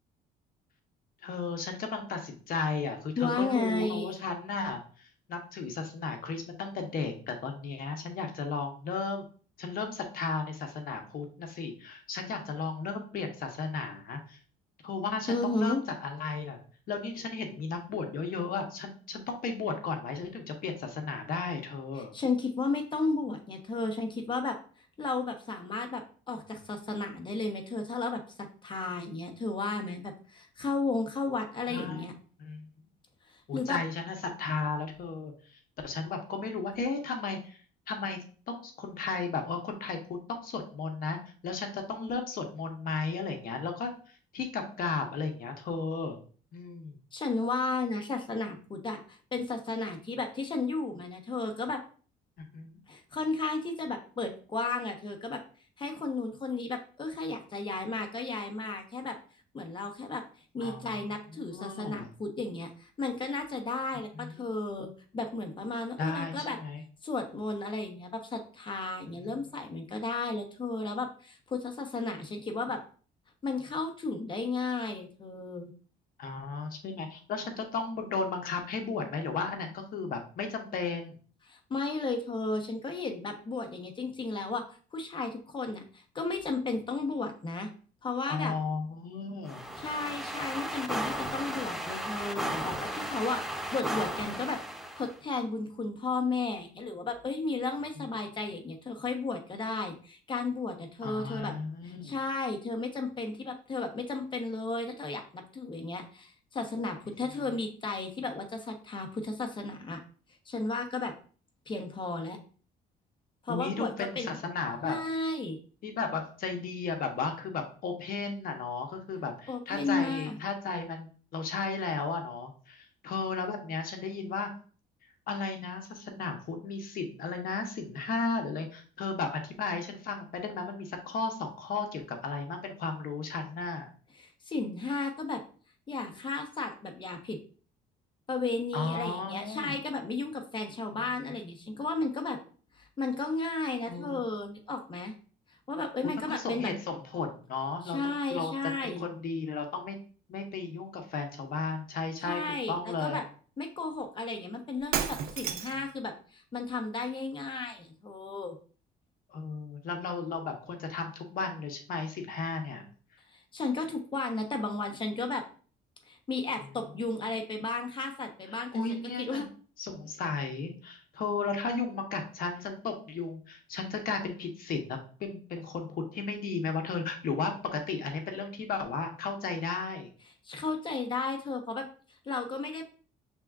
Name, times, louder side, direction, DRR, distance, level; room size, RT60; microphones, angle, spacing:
voice 1, 1.2-9.2 9.6-14.4 14.8-16.6 16.9-22.1 31.7-32.1 32.4-32.7 33.5-37.6 37.9-38.2 38.5-46.2 46.5-47.0 52.4-52.8 60.6-61.0 61.3-62.1 64.1-64.4 66.0-66.8 69.2-69.4 69.8-69.9 76.2-81.1 88.3-89.6 98.0-98.1 101.0-102.1 113.5-115.0 115.8-124.5 125.3-133.9 138.7-139.7 143.9-144.2 146.2-148.0 148.3-148.5 148.8-150.0 150.3-152.4 152.7-153.2 159.3-162.8 166.6-166.7 168.7-169.5 169.8-180.1, left 4 dB, 60° left, 5 dB, 0.9 m, -34 dB
voice 2, 3.2-4.2 15.3-15.8 21.9-24.6 25.0-32.1 33.5-33.8 47.1-51.8 52.9-55.4 55.8-59.2 59.5-60.2 60.5-66.6 67.0-72.8 73.4-75.7 81.5-84.6 84.9-87.7 88.0-88.6 89.7-94.6 95.0-101.5 101.8-110.0 110.5-111.1 111.7-112.4 113.4-114.4 114.8-115.6 119.5-120.4 134.2-135.4 135.9-137.4 138.3-142.4 142.8-145.1 145.7-146.7 147.8-149.1 152.2-153.2 153.6-158.6 163.3-165.4 166.1-169.5 180.4-181.9 182.2-182.8, left 3 dB, 30° left, 4 dB, 0.9 m, -34 dB
sound 1, 89.4-95.1, right 1 dB, ahead, 0.5 m, -35 dB
Shatter, 154.9-155.9, right 8 dB, 65° right, 0.5 m, -32 dB
5.9 x 3.5 x 2.4 m, 0.41 s
cardioid pair, 110°, 17 cm